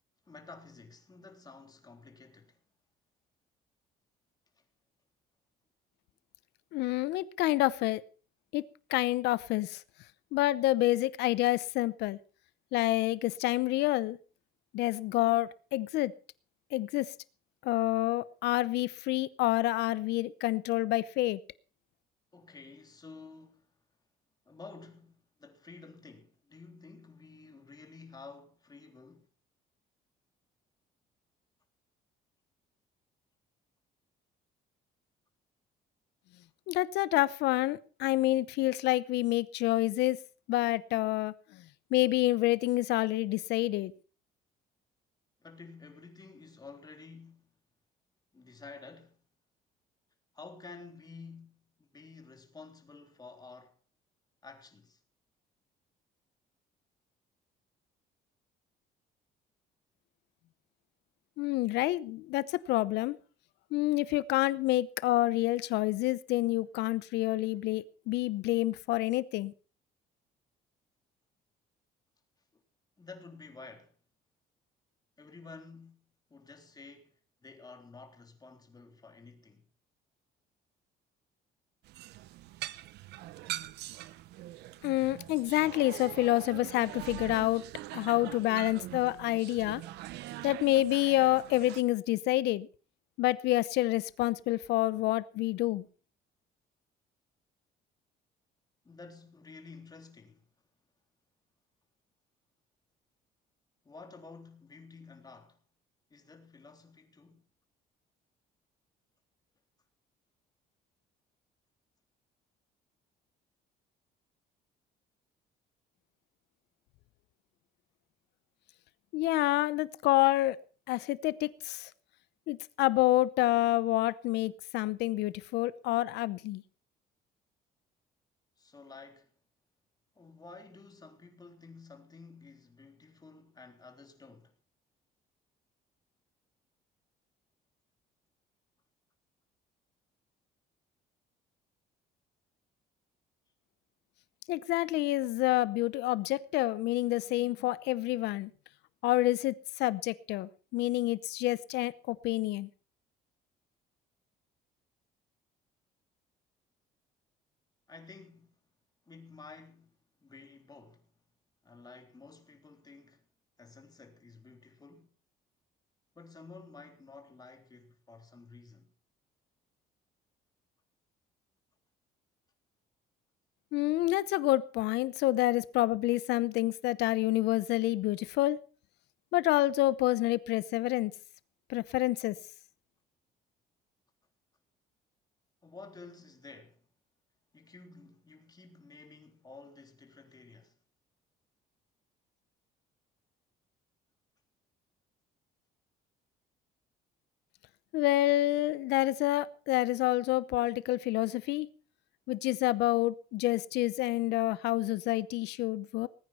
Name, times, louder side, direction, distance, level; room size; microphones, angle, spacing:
voice 1, 0.2-2.6 4.6-4.7 22.3-23.7 24.5-29.3 45.4-47.5 48.3-49.2 50.3-53.8 54.4-55.0 72.5-72.6 73.0-74.0 75.2-79.7 98.8-100.4 103.8-105.6 106.1-107.4 128.6-129.3 130.1-134.5 157.9-158.6 159.1-161.1 161.6-163.2 163.6-165.1 166.2-168.9 185.6-186.9 187.5-190.8, left 4 dB, 25° left, 3.5 m, -51 dB
voice 2, 6.7-8.0 8.5-8.6 8.9-9.8 10.3-12.2 12.7-14.2 14.7-16.1 16.7-17.1 17.6-21.4 36.7-40.2 40.5-41.6 41.9-43.9 61.4-63.2 63.7-69.5 84.8-87.6 87.9-89.8 90.4-92.7 93.2-95.9 119.1-120.6 120.9-121.9 122.5-126.6 144.5-148.5 149.0-152.7 173.7-178.6 179.3-181.1 181.7-182.4 197.9-201.7 202.3-206.1, left 17 dB, 85° left, 0.8 m, -28 dB
sound 1, 81.8-91.8, right 15 dB, 80° right, 1.0 m, -43 dB
19.5 x 9.5 x 5.6 m
cardioid pair, 110°, 17 cm